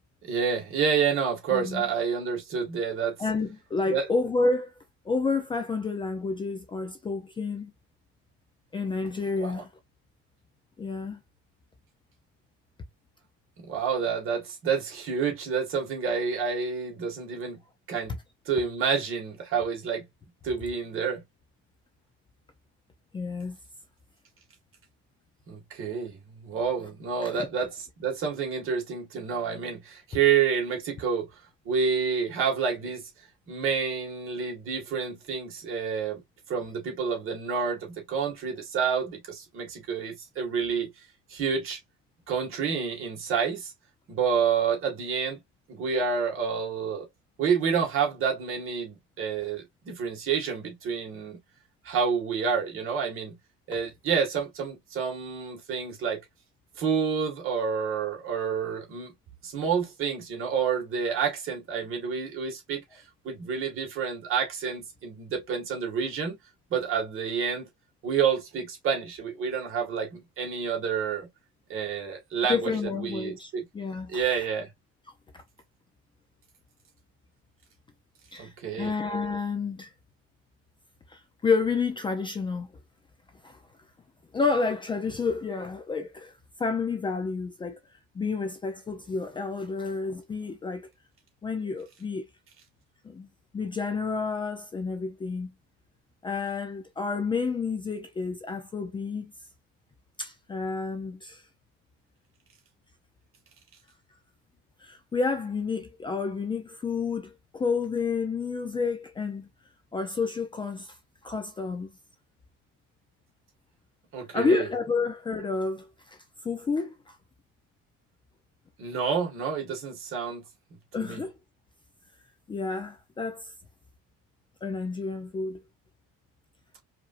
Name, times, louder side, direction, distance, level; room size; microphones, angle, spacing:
voice 1, 0.2-3.2 3.9-4.1 9.4-9.6 13.6-17.6 17.9-18.1 18.5-20.1 20.4-21.2 25.5-31.3 31.7-33.1 33.5-36.2 36.5-40.9 41.3-41.8 42.3-43.7 44.1-45.4 45.7-47.1 47.4-51.4 51.8-53.4 53.7-56.2 56.8-59.1 59.4-66.4 66.7-67.7 68.0-71.3 71.7-72.7 73.0-73.7 74.1-74.7 78.4-78.9 114.1-114.7 118.8-120.4 121.0-121.2, right 6 dB, 45° right, 1.9 m, -29 dB
voice 2, 1.5-1.8 3.2-4.7 5.1-7.7 8.7-9.7 10.8-11.2 23.1-23.6 27.2-27.3 72.5-74.2 78.3-79.9 81.1-82.7 83.4-83.6 84.3-86.3 86.6-87.8 88.1-90.9 91.4-92.3 93.0-93.3 93.5-95.5 96.2-99.3 100.2-101.4 104.8-109.5 109.9-111.0 111.2-111.9 114.3-116.2 116.4-117.2 120.9-121.3 122.5-123.5 124.6-125.6, left 4 dB, 15° left, 0.5 m, -30 dB
4.8 x 2.7 x 2.5 m
cardioid pair, 160°, 30 cm